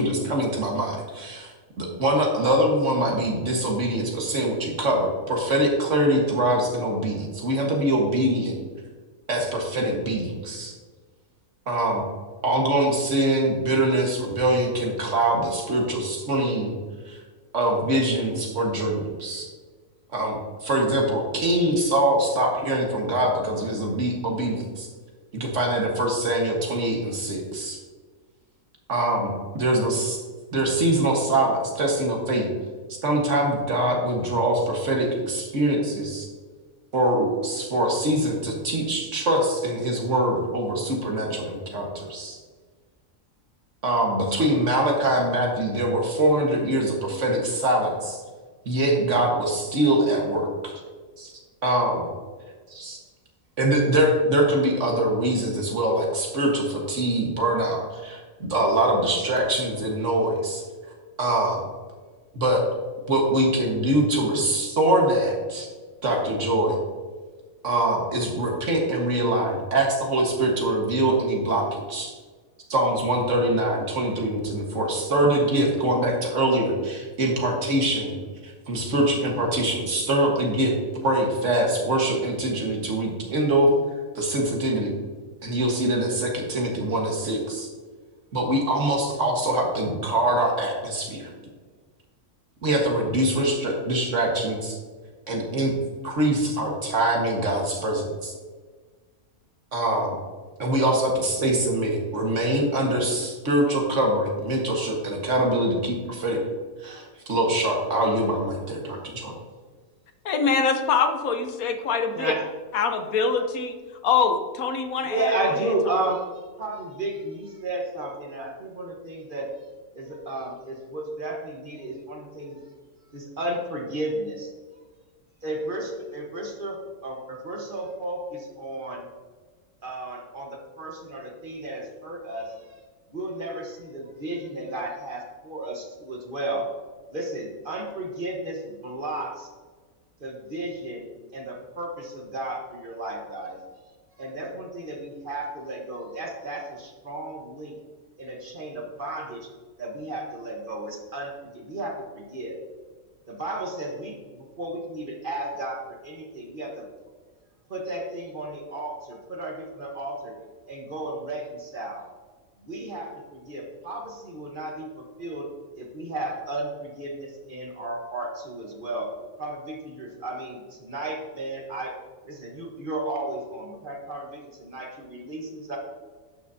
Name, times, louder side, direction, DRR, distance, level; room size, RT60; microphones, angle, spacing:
voice 1, 0.0-8.5 9.3-10.7 11.7-12.0 12.4-16.7 17.0-17.2 17.5-19.5 20.1-24.9 25.3-27.8 28.9-30.2 30.5-32.5 33.0-36.3 36.9-42.4 43.8-48.2 48.6-50.8 51.2-51.3 51.6-52.1 52.7-53.0 53.6-60.6 61.2-61.6 62.3-62.6 63.1-65.7 66.0-66.8 67.6-72.1 72.7-78.2 78.4-80.7 81.0-83.7 84.1-84.9 85.4-87.7 88.3-91.3 92.6-94.8 95.3-95.7 96.0-98.3 99.7-100.1 100.6-106.4 106.8-109.4, right 1 dB, 60° right, 0 dB, 1.8 m, -23 dB
voice 2, 110.2-112.3 112.7-113.8 114.0-115.5, left 5 dB, 90° left, 7 dB, 1.3 m, -24 dB
voice 3, 112.1-112.4 115.0-119.5 119.9-122.6 123.1-124.5 125.4-129.0 129.8-132.8 133.1-136.7 137.1-139.5 140.2-143.6 144.2-147.8 148.2-149.5 149.8-152.6 153.3-156.9 157.7-160.4 160.7-162.0 162.6-165.5 165.8-169.1 169.4-172.0 172.2-175.8, right 1 dB, 40° right, 0 dB, 1.4 m, -33 dB
11.0 x 6.2 x 2.7 m, 1.4 s
omnidirectional pair, 1.4 m